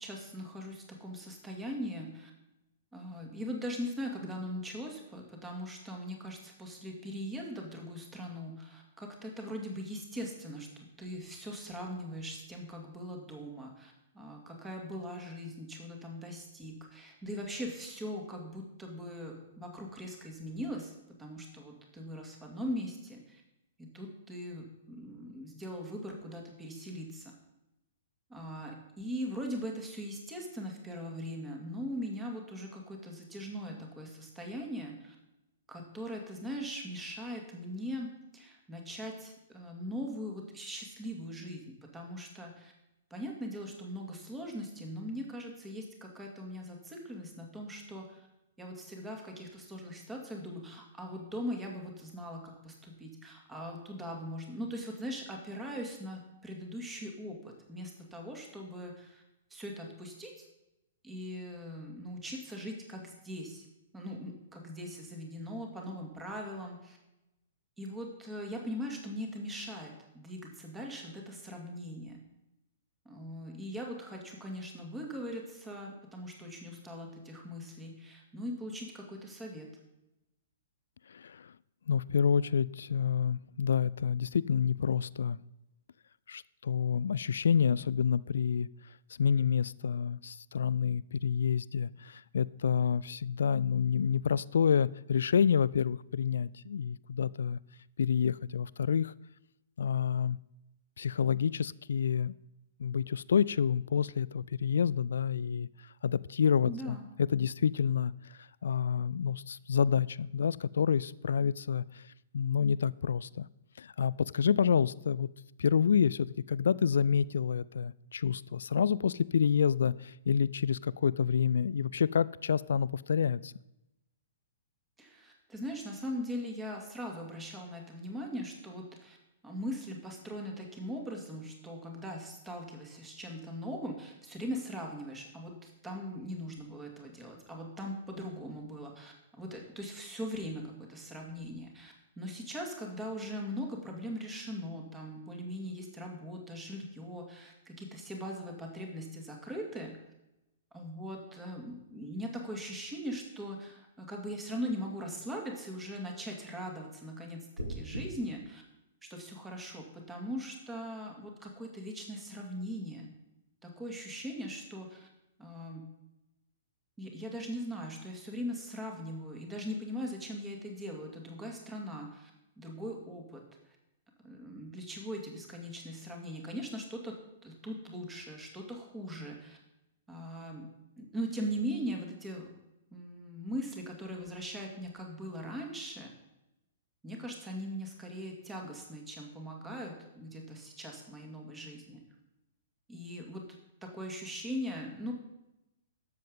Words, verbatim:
Щас нахожусь в таком состоянии. А, и вот даже не знаю, когда оно началось, по потому что, мне кажется, после переезда в другую страну как-то это вроде бы естественно, что ты всё сравниваешь с тем, как было дома, а, какая была жизнь, чего ты там достиг. Да и вообще всё как будто бы вокруг резко изменилось, потому что вот ты вырос в одном месте, и тут ты, м, сделал выбор куда-то переселиться. А, и вроде бы это всё естественно в первое время, но у меня вот уже какое-то затяжное такое состояние, которое, ты знаешь, мешает мне начать, э, новую вот счастливую жизнь. Потому что понятное дело, что много сложностей, но мне кажется, есть какая-то у меня зацикленность на том, что я вот всегда в каких-то сложных ситуациях думаю: "А вот дома я бы вот знала, как поступить, а туда бы можно". Ну, то есть вот, знаешь, опираюсь на предыдущий опыт вместо того, чтобы всё это отпустить и, э, научиться жить как здесь. Ну, м, как здесь заведено, по новым правилам. И вот, э, я понимаю, что мне это мешает двигаться дальше, вот это сравнение. А, и я вот хочу, конечно, выговориться, потому что очень устала от этих мыслей, ну и получить какой-то совет. Ну, в первую очередь, э, да, это действительно непросто, что ощущение, особенно при смене места страны, переезде, это всегда, ну, не непростое решение, во-первых, принять и куда-то переехать, а во-вторых, а, психологически быть устойчивым после этого переезда, да, и адаптироваться. Да. Это действительно, а, ну, с задача, да, с которой справиться, ну, не так просто. А подскажи, пожалуйста, вот впервые всё-таки, когда ты заметила это чувство? Сразу после переезда или через какое-то время? И вообще, как часто оно повторяется? Ты знаешь, на самом деле я сразу обращала на это внимание, что вот, а, мысли построены таким образом, что когда сталкиваешься с чем-то новым, всё время сравниваешь: "А вот там не нужно было этого делать, а вот там по-другому было". Вот, э, то есть всё время какое-то сравнение. Но сейчас, когда уже много проблем решено, там более-менее есть работа, жилье, какие-то все базовые потребности закрыты, вот, э, у меня такое ощущение, что, э, как бы я всё равно не могу расслабиться и уже начать радоваться наконец-таки жизни, что всё хорошо, потому что вот какое-то вечное сравнение. Такое ощущение, что, ам, я я даже не знаю, что я всё время сравниваю и даже не понимаю, зачем я это делаю. Это другая страна, другой опыт. Эм, для чего эти бесконечные сравнения? Конечно, что-то т тут лучше, что-то хуже. Ам, но тем не менее, вот эти, м, мысли, которые возвращают меня, как было раньше, мне кажется, они мне скорее тягостны, чем помогают где-то сейчас в моей новой жизни. И вот такое ощущение, ну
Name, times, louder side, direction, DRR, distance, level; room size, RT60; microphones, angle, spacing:
voice 1, 0.0-2.3 2.9-23.4 23.8-27.3 28.3-35.2 35.7-42.7 43.1-48.3 48.6-59.2 59.5-60.5 61.0-63.7 63.9-67.0 67.8-72.2 73.0-79.7 106.6-107.1 125.0-129.2 129.4-150.0 150.7-158.6 159.0-163.1 163.6-165.1 165.4-165.9 167.0-172.3 172.6-173.4 173.7-173.8 174.2-177.2 177.4-179.6 180.1-180.7 181.0-182.5 182.9-186.1 187.0-192.0 192.9-193.5 193.8-195.1, equal, 10° right, 0 dB, 2.5 m, -40 dB
voice 2, 81.1-81.4 81.9-85.4 86.3-88.7 89.2-97.6 98.0-99.1 99.8-100.4 101.0-102.3 102.8-105.7 106.0-108.1 108.6-111.8 112.3-113.5 113.8-115.3 115.6-123.5, left 7 dB, 65° left, 21 dB, 0.3 m, -28 dB
sound 1, 157.6-158.0, right 1 dB, 85° right, 2.2 m, -36 dB
12.5 x 7.6 x 5.3 m, 0.91 s
figure-of-eight pair, 110°, 0 cm